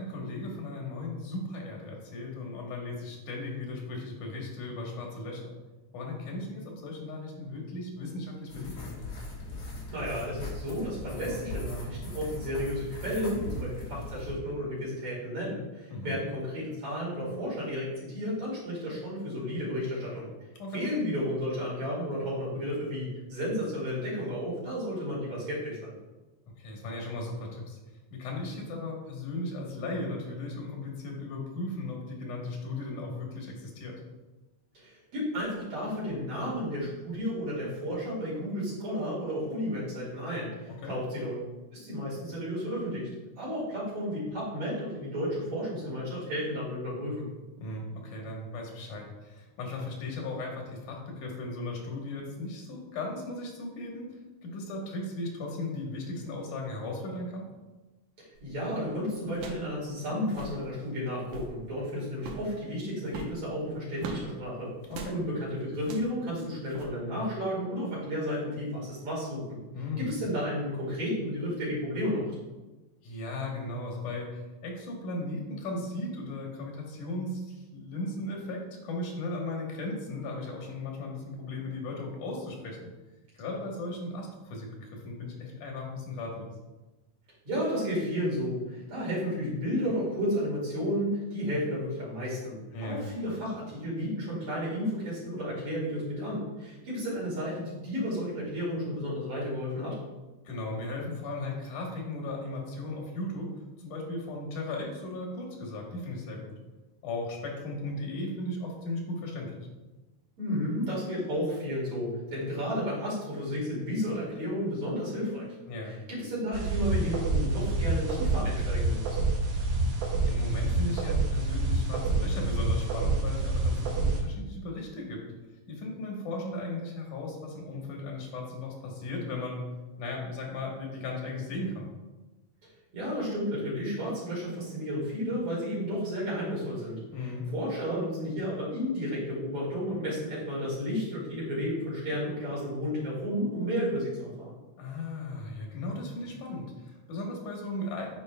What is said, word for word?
Ein Kollege von einer neuen Supererde erzählt und online lese ich ständig widersprüchliche Berichte über schwarze Löcher. Woran erkenne ich jetzt, ob solche Nachrichten wirklich wissenschaftlich belegt sind? Naja, es ist so, dass verlässliche Nachrichten und seriöse Quellen, zum Beispiel Fachzeitschriften und Universitäten nennen. Werden konkrete Zahlen oder Forscher direkt zitiert, dann spricht das schon für solide Berichterstattung. Okay. Fehlen wiederum solche Angaben oder tauchen auch Begriffe wie sensationelle Entdeckung auf, da sollte man lieber skeptisch sein. Okay, das waren ja schon mal super Tipps. Wie kann ich jetzt aber persönlich als Laie natürlich unkompliziert überprüfen, ob die genannte Studie denn auch wirklich existiert? Gib einfach dafür den Namen der Studie oder der Forscher bei Google Scholar oder auf Uni-Webseiten ein. Okay. Taucht sie dort, ist sie meistens seriös veröffentlicht. Aber auch Plattformen wie PubMed oder die Deutsche Forschungsgemeinschaft helfen damit überprüfen. Okay, dann weiß ich Bescheid. Manchmal verstehe ich aber auch einfach die Fachbegriffe in so einer Studie jetzt nicht so ganz, muss ich zugeben. Gibt es da Tricks, wie ich trotzdem die wichtigsten Aussagen herausfinden kann? Ja, du könntest zum Beispiel in einer Zusammenfassung einer Studie nachgucken. Dort findest du nämlich oft die wichtigsten Ergebnisse auch in verständlicher Sprache. Okay. Unbekannte Begriffe wiederum kannst du schnell online nachschlagen und auf Erklärseiten wie Was ist was suchen. Mhm. Gibt es denn da einen konkreten Begriff, der die Probleme macht? Ja, genau. Also bei Exoplanetentransit oder Gravitationslinseneffekt komme ich schnell an meine Grenzen. Da habe ich auch schon manchmal ein bisschen Probleme, die Wörter auszusprechen. Gerade bei solchen Astrophysikbegriffen bin ich echt einfach ein bisschen ratlos. Ja, das geht vielen so. Da helfen natürlich Bilder oder kurze Animationen, die helfen da wirklich am meisten. Ja. Auch viele Fachartikel bieten schon kleine Infokästen oder Erklärvideos mit an. Gibt es denn eine Seite, die dir bei solchen Erklärungen schon besonders weitergeholfen hat? Genau, mir helfen vor allem halt Grafiken oder Animationen auf YouTube, zum Beispiel von TerraX oder Kurzgesagt, die finde ich sehr gut. Auch spektrum punkt de finde ich oft ziemlich gut verständlich. Mhm, das geht auch vielen so, denn gerade bei Astrophysik sind visuelle Erklärungen besonders hilfreich. Ja. Gibt es denn da ein Thema, wenn jemand doch gerne tiefer einsteigen will? Im Moment finde ich ja persönlich schwarze Löcher besonders spannend, weil es einfach dazu unterschiedliche Berichte gibt. Wie finden denn Forschende eigentlich heraus, was im Umfeld eines schwarzen Lochs passiert, wenn man, naja, ich sag mal, die gar nicht eigentlich sehen kann? Ja, das stimmt natürlich. Schwarze Löcher faszinieren viele, weil sie eben doch sehr geheimnisvoll sind. Mhm. Forscher nutzen hier aber indirekte Beobachtung und messen etwa das Licht und die Bewegung von Sternen und Gasen rundherum, um mehr über sie zu erfahren. Ah, ja, genau das finde ich spannend. Besonders bei so einem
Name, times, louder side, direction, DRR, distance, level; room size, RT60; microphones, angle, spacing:
voice 1, 0.0-5.4 5.9-9.0 15.9-16.1 20.6-20.8 26.6-27.8 28.1-34.0 40.7-40.9 47.6-57.5 64.9-65.1 69.7-70.1 73.0-82.9 83.3-86.5 92.7-93.0 100.5-103.5 103.8-106.5 107.0-109.7 115.7-116.0 120.2-125.2 125.7-129.6 130.0-131.9 137.1-137.4 144.8-148.2, left 2 dB, 85° left, 0 dB, 2.7 m, -36 dB
sound 1, 8.5-14.3, left 1 dB, 55° left, 2.2 m, -39 dB
voice 2, 9.9-20.3 20.7-25.9 34.7-41.4 41.7-43.1 43.4-47.2 58.2-64.7 65.1-69.6 70.0-72.2 87.4-100.0 110.4-115.5 115.8-119.1 132.9-137.0 137.5-144.5, equal, 50° right, -7 dB, 3.2 m, -32 dB
sound 2, 58.3-58.6 59.3-59.7 60.0-60.1 60.2-60.6 61.1-61.6 62.2-62.5 63.0-64.3 64.9-65.2 65.8-66.1 66.7-66.9, right 4 dB, 90° right, 2.2 m, -41 dB
sound 3, 116.5-124.2, right 2 dB, 70° right, 3.0 m, -27 dB
9.2 x 4.8 x 2.2 m, 1.1 s
omnidirectional pair, 3.4 m